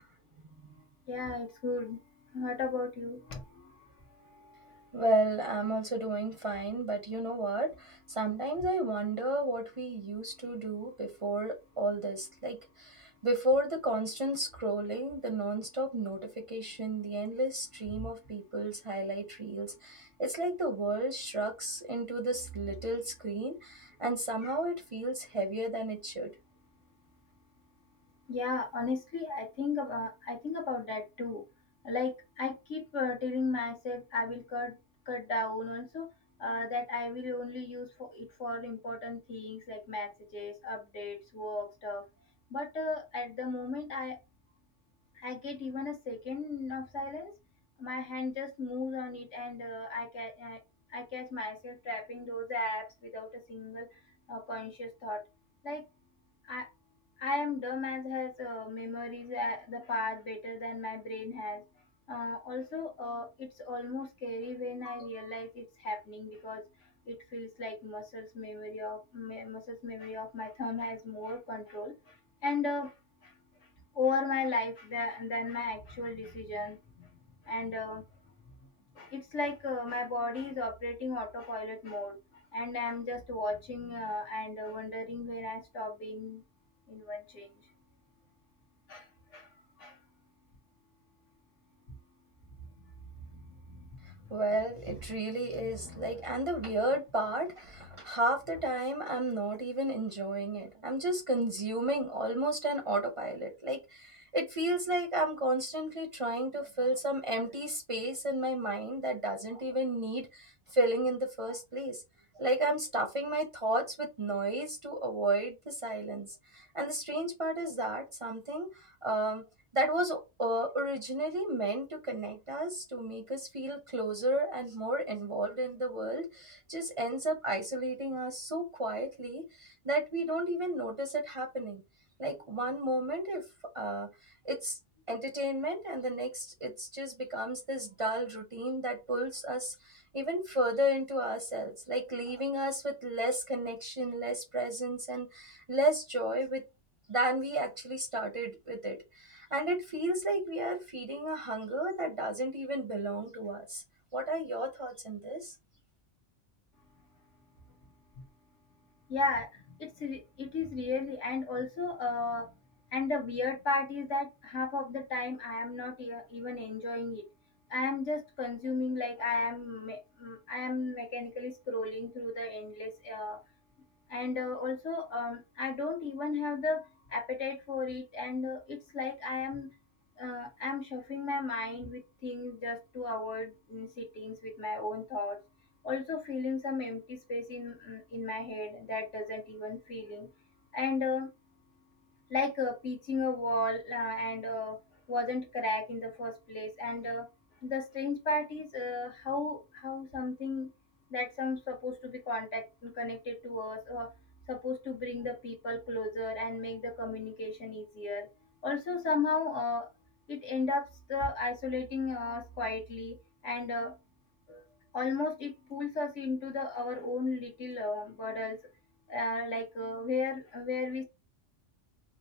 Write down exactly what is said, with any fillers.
Yeah, it's good. What about you? Well, I'm also doing fine, but you know what? Sometimes I wonder what we used to do before all this. Like, before the constant scrolling, the non stop notification, the endless stream of people's highlight reels. It's like the world shrugs into this little screen, and somehow it feels heavier than it should. Yeah, honestly, I think about I think about that too. Like I keep uh, telling myself I will cut cut down also uh, that I will only use for it for important things like messages, updates, work stuff. But uh, at the moment I I get even a second of silence, my hand just moves on it, and uh, I, ca- I I catch myself tapping those apps without a single uh, conscious thought. Like I I am dumb as has uh, memories uh, the past better than my brain has. Uh, also, uh, it's almost scary when I realize it's happening because it feels like muscles memory of me- muscles memory of my thumb has more control and uh, over my life than, than my actual decision. And uh, it's like uh, my body is operating autopilot mode, and I'm just watching uh, and uh, wondering when I stop being in one change. Well, it really is. Like, and the weird part, half the time I'm not even enjoying it. I'm just consuming almost an autopilot. Like, it feels like I'm constantly trying to fill some empty space in my mind that doesn't even need filling in the first place. Like, I'm stuffing my thoughts with noise to avoid the silence. And the strange part is that something um, that was uh, originally meant to connect us, to make us feel closer and more involved in the world, just ends up isolating us so quietly that we don't even notice it happening. Like one moment, if uh, it's entertainment, and the next, it's just becomes this dull routine that pulls us even further into ourselves, like leaving us with less connection, less presence, and less joy with than we actually started with it. And it feels like we are feeding a hunger that doesn't even belong to us. What are your thoughts in this? Yeah, it's re- it is really, and also uh, and the weird part is that half of the time I am not e- even enjoying it. I am just consuming, like I am me- mm, I am mechanically scrolling through the endless uh, and uh, also um, I don't even have the appetite for it, and uh, it's like i am uh, i'm shuffling my mind with things just to avoid mm, sittings with my own thoughts, also feeling some empty space in mm, in my head that doesn't even feeling, and uh, like uh, pitching a wall uh, and uh, wasn't cracked in the first place, and uh, the strange part is uh, how how something that's some supposed to be contact connected to us or supposed to bring the people closer and make the communication easier, also somehow uh, it ends up the isolating us quietly, and uh, almost it pulls us into the our own little uh, burdens, uh, like uh, where where we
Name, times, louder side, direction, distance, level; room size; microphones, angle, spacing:
voice 1, 1.1-2.0 2.3-3.8 4.3-4.8 17.9-18.1 28.3-31.4 31.8-34.8 35.1-36.1 36.4-42.0 42.5-44.2 45.1-47.3 47.8-50.6 50.9-53.9 54.3-55.2 55.6-55.8 56.4-56.7 57.2-61.6 62.1-66.6 67.1-72.2 72.4-72.9 73.2-73.3 73.9-77.1 77.4-78.0 79.0-82.2 82.5-86.4 86.9-87.5 88.9-89.1 89.3-89.5 89.8-90.0 93.3-93.4 93.7-94.3 95.1-95.2 95.6-96.2 159.1-162.5 162.9-167.2 167.7-173.4 174.1-176.8 177.1-179.7 180.2-185.4 185.8-190.3 190.7-191.3 192.3-194.8 195.1-197.3 197.6-200.7 201.1-204.1 204.5-208.3 208.6-209.9 210.3-213.1 213.4-213.9 214.5-214.6 214.9-218.6 219.1-221.0, left 3 dB, 80° left, 1.4 m, -35 dB
voice 2, 4.9-26.3 94.3-112.0 112.4-118.7 119.0-119.4 119.7-131.8 132.2-133.4 133.7-134.1 134.4-134.8 135.1-146.6 147.1-153.8 154.1-155.5, right 1 dB, 40° right, 0.5 m, -33 dB
5.2 x 2.0 x 2.7 m
omnidirectional pair, 1.2 m